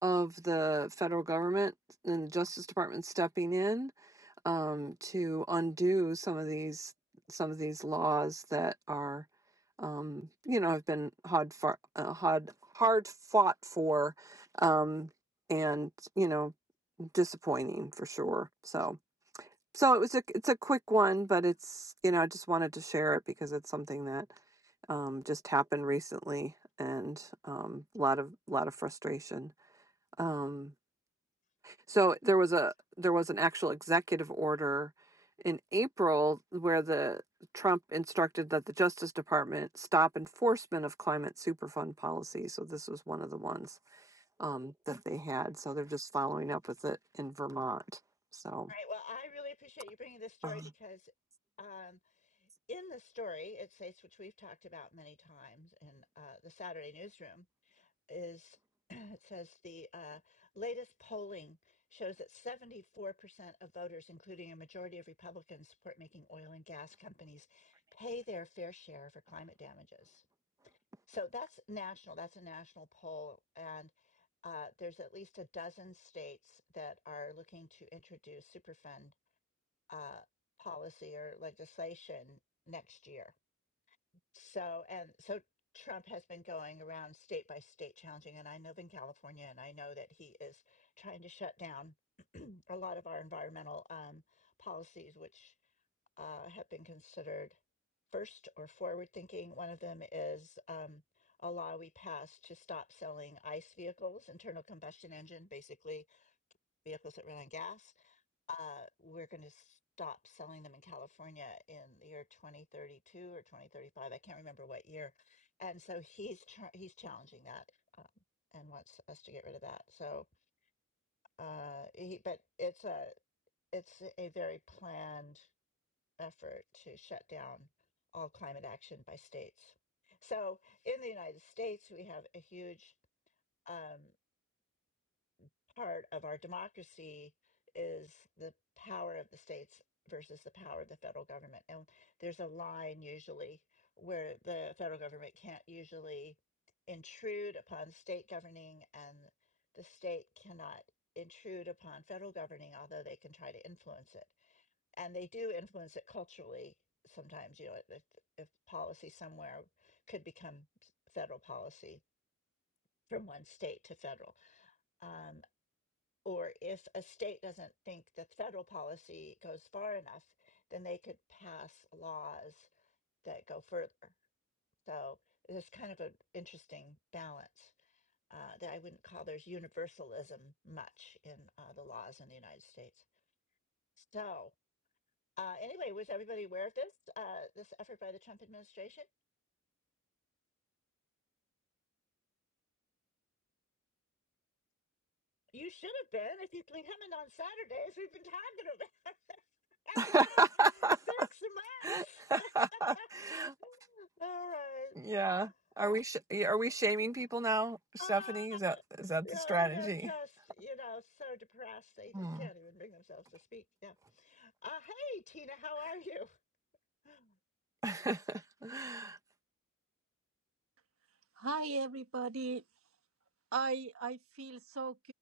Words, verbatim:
of the federal government and the Justice Department stepping in um, to undo some of these some of these laws that are, um, you know, have been hard fought, uh, hard hard fought for, um, and you know, disappointing for sure. So, so it was a it's a quick one, but it's you know I just wanted to share it because it's something that um, just happened recently, and um, a lot of lot of frustration. Um, so there was a there was an actual executive order in April where the Trump instructed that the Justice Department stop enforcement of climate superfund policy. So this was one of the ones um, that they had. So they're just following up with it in Vermont. So All right. Well, I really appreciate you bringing this story uh, because um, in the story, it says, which we've talked about many times in uh, the Saturday newsroom, is it says the uh, latest polling shows that seventy-four percent of voters, including a majority of Republicans, support making oil and gas companies pay their fair share for climate damages. So that's national. That's a national poll. And uh, there's at least a dozen states that are looking to introduce Superfund uh, policy or legislation next year. So, and so Trump has been going around state by state challenging, and I live in California, and I know that he is trying to shut down a lot of our environmental um, policies, which uh, have been considered first or forward thinking. One of them is um, a law we passed to stop selling ICE vehicles, internal combustion engine, basically vehicles that run on gas. Uh, we're going to stop selling them in California in the year twenty thirty-two or twenty thirty-five. I can't remember what year. And so he's tra- he's challenging that um, and wants us to get rid of that. So, uh, he, but it's a it's a very planned effort to shut down all climate action by states. So in the United States, we have a huge um, part of our democracy is the power of the states versus the power of the federal government. And there's a line usually where the federal government can't usually intrude upon state governing, and the state cannot intrude upon federal governing, although they can try to influence it. And they do influence it culturally sometimes, you know, if, if policy somewhere could become federal policy from one state to federal. Um, Or if a state doesn't think that federal policy goes far enough, then they could pass laws that go further. So there's kind of an interesting balance uh, that I wouldn't call there's universalism much in uh, the laws in the United States. So uh, anyway, was everybody aware of this, uh, this effort by the Trump administration? You should have been if you've been coming on Saturdays. We've been talking about it for six months. All right. Yeah. Are we sh- are we shaming people now, Stephanie? Is that is that the no, strategy? They're just, you know, so depressed they just hmm. can't even bring themselves to speak. Yeah. Uh, hey, Tina, how are you? Hi, everybody. I I feel so good.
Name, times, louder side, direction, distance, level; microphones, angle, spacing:
voice 1, 0.0-1.7 2.0-3.9 4.4-6.9 7.3-9.2 9.8-15.1 15.5-15.9 16.2-16.5 17.0-19.0 19.4-19.5 19.7-24.3 24.9-26.5 26.8-29.5 30.2-30.7 31.6-34.9 35.4-37.2 37.5-43.7 44.4-47.8 48.4-48.7 50.4-50.7 200.0-201.3 201.8-202.0 202.3-202.9 203.2-203.5 205.1-205.5 205.8-207.8 208.1-208.7 209.0-210.0 212.1-212.5 217.8-219.2, right 2 dB, 15° right, 1.1 m, -32 dB
voice 2, 48.7-51.1 51.6-58.6 58.9-70.3 70.6-70.7 71.1-79.1 79.9-80.3 80.6-82.4 82.7-83.3 83.9-84.0 84.3-85.4 85.7-91.9 92.3-95.5 96.2-97.6 98.1-106.4 106.9-108.2 108.5-117.6 118.0-118.1 118.5-120.2 121.4-123.2 123.7-125.5 126.2-127.7 128.1-129.7 130.0-132.9 133.7-134.1 135.4-135.5 135.8-146.3 146.9-149.3 149.7-150.8 151.2-154.7 155.0-156.7 157.0-158.0 158.4-162.0 163.1-165.5 166.3-172.7 173.2-174.1 174.9-175.2 175.5-178.1 178.3-183.0 184.0-184.5 185.4-189.1 195.5-199.4 199.9-200.5 200.7-203.1 203.6-205.0 205.4-205.5 208.0-216.4 217.0-217.3, left 3 dB, 35° left, 5.3 m, -46 dB
voice 3, 221.4-222.6 223.5-225.1, right 4 dB, 75° right, 1.4 m, -37 dB
head